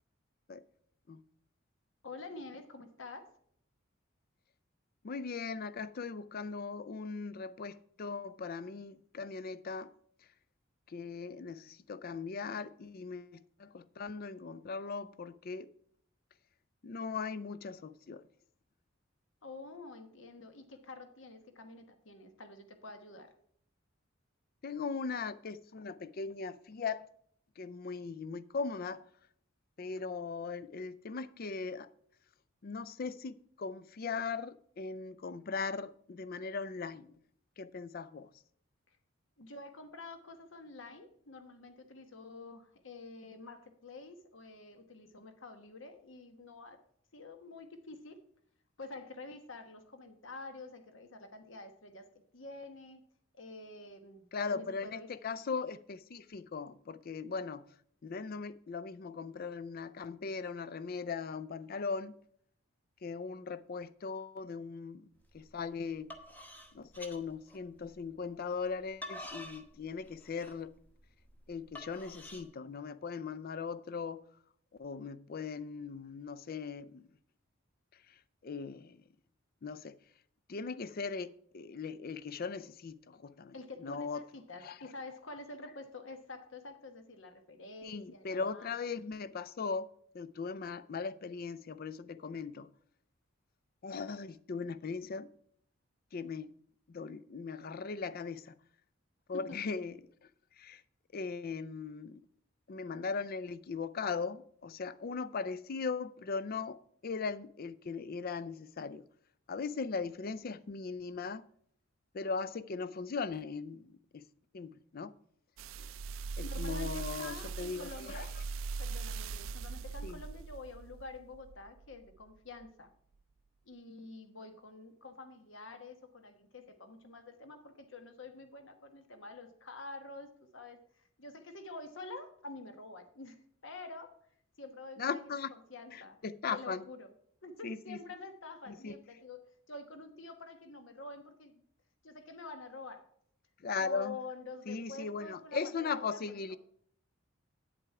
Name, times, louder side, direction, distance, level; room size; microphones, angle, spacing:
voice 1, 2.0-3.3 19.4-23.3 39.4-46.8 47.1-48.2 48.8-52.1 52.3-53.0 53.3-55.1 83.5-88.7 99.3-99.6 116.4-118.3 118.8-122.9 123.6-130.8 131.2-133.4 133.6-134.2 134.6-135.2 135.7-136.2 136.5-137.1 137.4-139.4 139.7-141.6 142.0-143.0 143.7-146.2 146.5-146.6, left 3 dB, 65° left, 1.2 m, -48 dB
voice 2, 5.0-9.9 10.9-15.7 16.8-18.2 24.6-27.1 27.6-29.0 29.8-31.9 32.6-37.1 37.6-38.3 54.3-57.6 58.0-62.2 63.0-65.1 65.3-66.1 66.7-70.7 71.5-74.2 74.8-77.1 78.4-79.0 79.6-80.0 80.5-83.6 83.8-84.2 84.6-84.8 87.8-89.9 90.1-92.7 93.8-95.3 96.1-96.5 96.9-98.6 99.3-100.0 100.6-100.8 101.1-102.2 102.7-109.0 109.5-111.5 112.1-114.2 114.5-115.1 116.4-118.2 120.0-120.2 135.0-135.5 135.9-136.8 137.6-138.0 138.7-138.9 143.6-144.2 144.7-146.6, left 5 dB, 45° left, 0.4 m, -39 dB
sound 1, 65.3-65.5 65.9-68.0 68.6-72.5, left 1 dB, 10° left, 1.0 m, -48 dB
sound 2, 115.6-122.1 122.6-122.7, right 4 dB, 75° right, 0.4 m, -40 dB
9.0 x 7.8 x 4.7 m
head